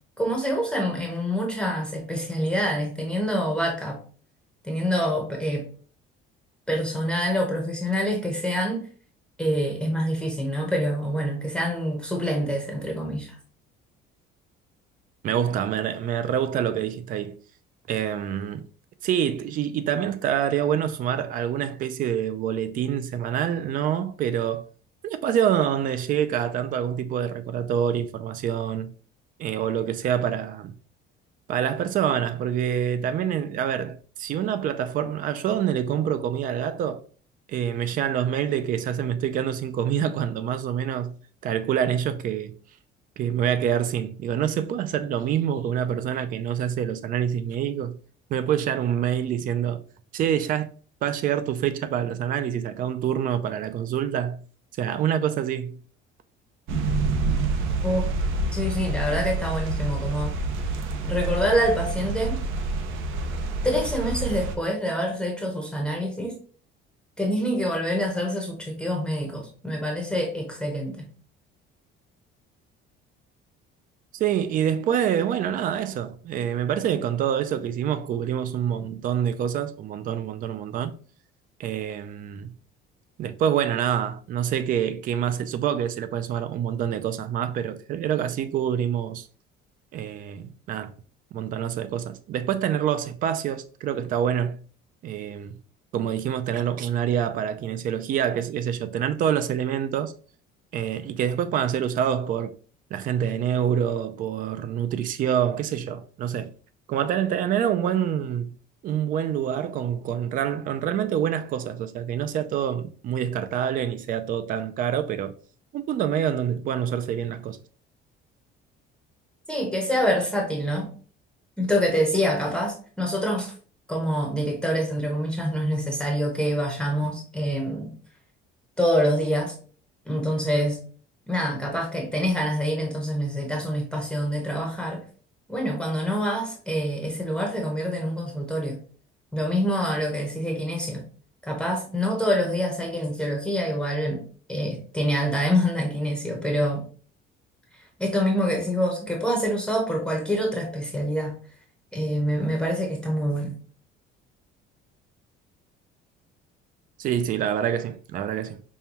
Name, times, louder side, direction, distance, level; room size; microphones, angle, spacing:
voice 1, 0.2-4.0 4.6-5.7 6.7-8.8 9.4-13.4 57.8-58.1 58.4-60.4 61.0-62.4 63.6-66.4 67.2-71.1 119.5-120.9 121.6-123.5 123.9-127.9 128.8-129.5 130.1-130.8 131.3-135.0 135.5-138.8 139.3-141.0 141.4-144.2 144.5-146.9 148.0-151.4 151.9-153.6, equal, 5° left, 0.7 m, -26 dB
voice 2, 15.2-17.4 17.9-18.7 19.0-24.7 25.0-28.9 29.4-30.7 31.5-37.0 37.5-42.5 43.2-48.0 48.3-49.8 50.1-50.7 51.0-54.4 54.8-55.8 74.1-81.0 81.6-82.5 83.2-89.3 89.9-90.9 91.3-94.6 95.0-95.6 95.9-100.1 100.7-102.5 102.9-106.5 106.9-108.5 108.8-115.3 115.7-117.6 157.0-158.6, right 9 dB, 40° right, 0.4 m, -26 dB
sound 1, 56.7-64.6, right 3 dB, 75° right, 0.7 m, -27 dB
5.3 x 2.2 x 2.8 m
cardioid pair, 150°, 21 cm